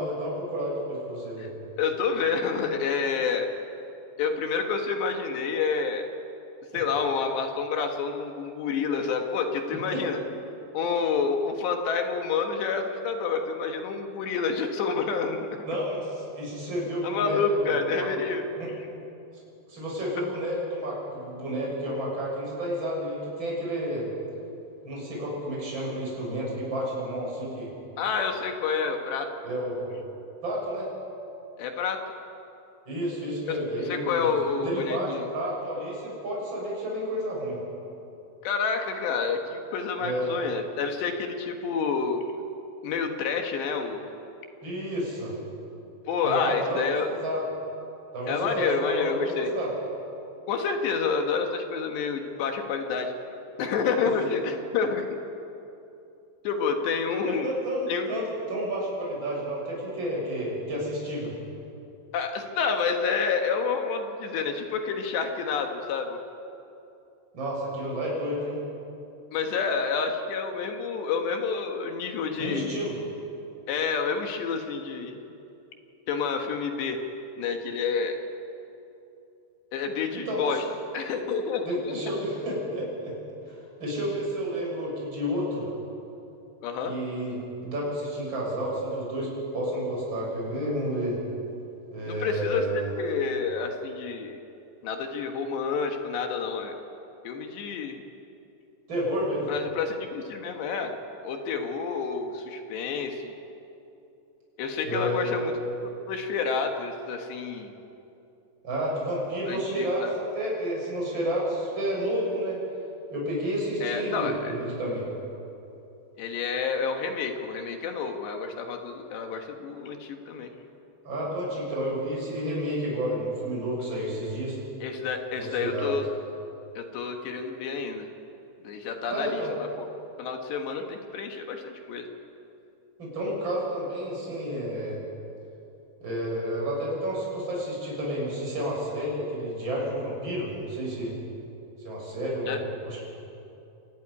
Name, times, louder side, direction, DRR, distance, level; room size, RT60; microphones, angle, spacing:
voice 1, 0.0-1.5 6.7-6.8 9.9-10.0 15.6-18.1 18.6-18.7 19.7-24.1 24.8-27.7 29.4-30.0 30.4-30.9 32.9-34.3 34.6-37.6 40.0-40.3 44.6-45.3 46.2-46.8 47.1-47.4 48.1-49.7 54.0-54.1 57.3-58.2 58.5-61.3 67.3-68.6 72.4-73.0 80.3-80.6 81.7-83.1 83.5-85.7 86.8-87.4 87.6-91.2 91.9-92.9 98.9-99.5 104.8-105.5 108.6-112.6 113.1-115.1 121.0-124.6 125.4-125.9 129.1-129.6 133.0-135.0 136.0-141.2 141.8-143.0, equal, 25° right, -4 dB, 7.3 m, -30 dB
voice 2, 1.8-3.5 4.2-6.1 6.7-10.2 10.7-15.5 17.0-18.4 28.0-29.3 31.6-32.0 33.5-33.6 33.9-35.3 38.4-42.2 42.8-44.1 46.1-47.1 48.3-49.5 50.5-53.1 53.6-55.2 56.4-57.5 57.9-58.1 62.1-66.2 69.3-72.8 73.7-75.2 76.1-77.0 77.4-78.2 79.7-80.6 80.9-82.0 86.6-87.0 92.1-94.4 94.8-96.7 97.2-98.0 99.5-100.9 101.2-103.3 104.6-105.5 105.8-107.7 109.5-110.1 113.8-114.5 116.2-120.5 124.8-126.0 126.7-128.1 128.6-129.9 130.2-132.1 142.5-142.6, left 5 dB, 70° left, 4 dB, 3.4 m, -29 dB
28.0 x 14.0 x 9.9 m, 2.8 s
omnidirectional pair, 5.5 m